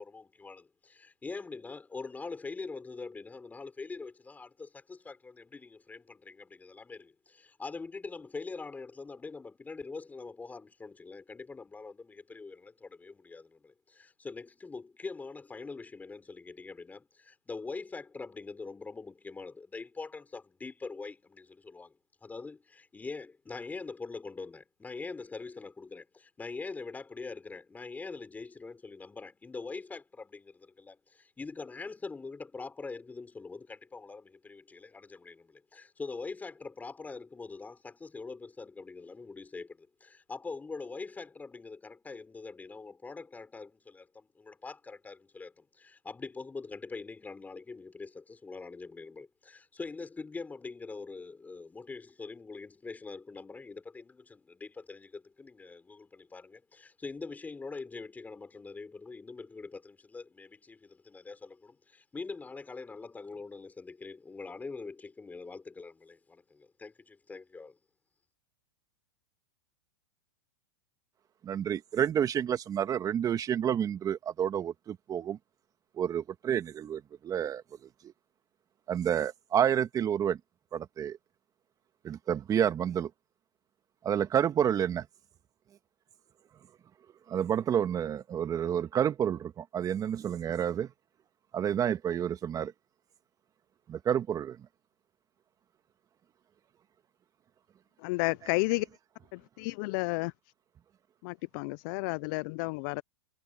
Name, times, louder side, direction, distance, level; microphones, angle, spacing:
voice 1, 0.0-21.9 22.2-67.8, left 4 dB, 10° left, 4.3 m, -43 dB
voice 2, 71.4-75.4 76.0-77.6 78.9-80.4 80.7-81.2 82.0-83.1 84.0-85.1 87.3-90.9 91.5-92.7 93.9-94.6, right 9 dB, 25° right, 2.0 m, -29 dB
voice 3, 98.0-98.9 99.3-100.3 101.2-103.0, left 26 dB, 50° left, 0.6 m, -31 dB
hypercardioid pair, 125°, 14 cm